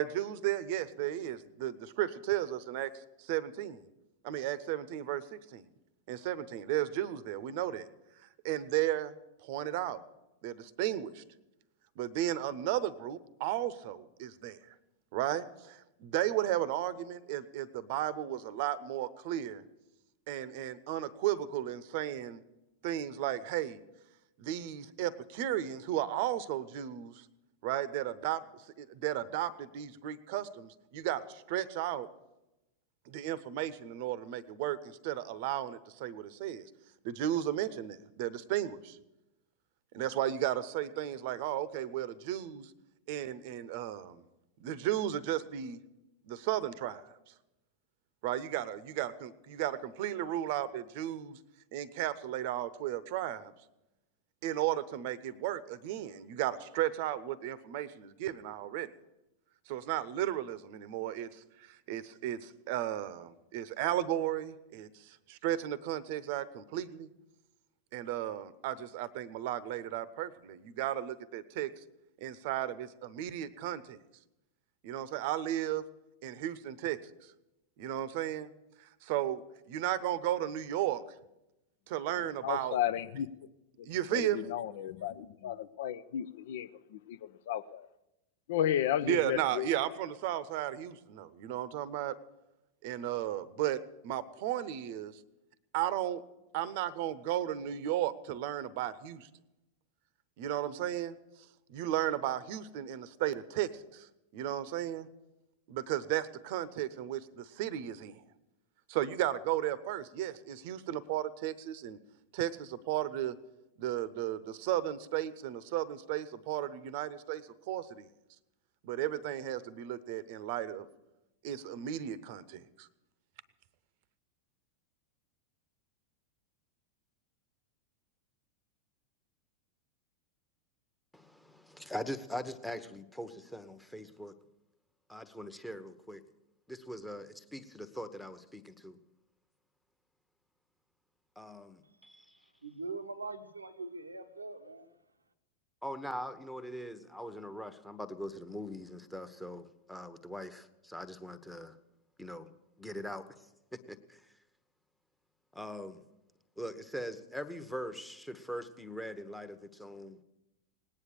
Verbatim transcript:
Jews there? Yes, there is. The, the scripture tells us in Acts seventeen. I mean, Acts seventeen, verse sixteen and seventeen. There's Jews there. We know that. And they're pointed out. They're distinguished. But then another group also is there, right? They would have an argument if, if the Bible was a lot more clear and, and unequivocal in saying things like, hey, these Epicureans who are also Jews, right, that adopt, that adopted these Greek customs, you got to stretch out the information in order to make it work instead of allowing it to say what it says. The Jews are mentioned there. They're distinguished. And that's why you got to say things like, oh, okay, well, the Jews and, and um, the Jews are just the, the southern tribes, right? You gotta, you gotta, you gotta completely rule out that Jews encapsulate all twelve tribes in order to make it work. Again, you got to stretch out what the information is given already. So it's not literalism anymore. It's it's it's uh, it's allegory. It's stretching the context out completely. And uh, I just I think Malak laid it out perfectly. You got to look at that text inside of its immediate context. You know what I'm saying? I live in Houston, Texas. You know what I'm saying? So you're not gonna go to New York to learn about. You feel me? Everybody. He's trying to claim Houston. He ain't from, he from the south side. Go ahead. I was yeah, nah, yeah, I'm from the south side of Houston, though. You know what I'm talking about? And uh, but my point is, I don't. I'm not gonna go to New York to learn about Houston. You know what I'm saying? You learn about Houston in the state of Texas. You know what I'm saying? Because that's the context in which the city is in. So you got to go there first. Yes, is Houston a part of Texas, and Texas a part of the The, the, the southern states, and the southern states are part of the United States? Of course it is. But everything has to be looked at in light of its immediate context. I just I just actually posted something on Facebook. I just want to share it real quick. This was uh, it speaks to the thought that I was speaking to. Um, You good, my life? You seem like you'll get amped up, man. Oh, nah, you know what it is? I was in a rush. I'm about to go to the movies and stuff, so uh, with the wife. So I just wanted to, you know, get it out. um, look, it says every verse should first be read in light of its own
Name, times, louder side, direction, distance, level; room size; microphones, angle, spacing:
voice 1, 0.0-3.8 4.2-5.7 6.1-7.9 8.4-9.1 9.4-10.0 10.4-11.2 12.0-14.6 15.1-19.6 20.3-22.4 22.8-23.8 24.4-27.3 27.6-32.1 33.1-36.7 37.0-39.0 39.9-42.7 43.1-44.2 44.6-45.8 46.2-47.3 48.2-51.4 51.7-53.5 54.4-58.9 59.7-67.1 67.9-71.7 72.2-74.0 74.8-75.8 76.2-77.3 77.8-78.5 78.8-81.0 81.9-82.8 83.8-84.5 89.0-92.2 92.8-95.2 95.7-96.2 96.5-99.3 100.4-101.2 101.7-105.1 105.7-108.2 108.9-112.0 112.3-113.4 113.8-118.1 118.8-120.9 121.4-122.9, right 12 dB, 50° right, 0.8 m, -34 dB
voice 2, 82.4-83.3 84.1-87.2 87.5-87.9 88.5-89.7, left 11 dB, 55° left, 0.6 m, -33 dB
voice 3, 131.1-134.3 135.1-136.2 136.7-139.0 141.4-142.4 145.8-151.8 152.2-152.5 152.8-153.2 153.7-154.2 155.5-156.0 156.6-160.2, equal, ahead, 1.0 m, -42 dB
voice 4, 142.6-144.9, right 3 dB, 80° right, 0.8 m, -42 dB
19.0 x 9.7 x 6.7 m
figure-of-eight pair, 90°, 0 cm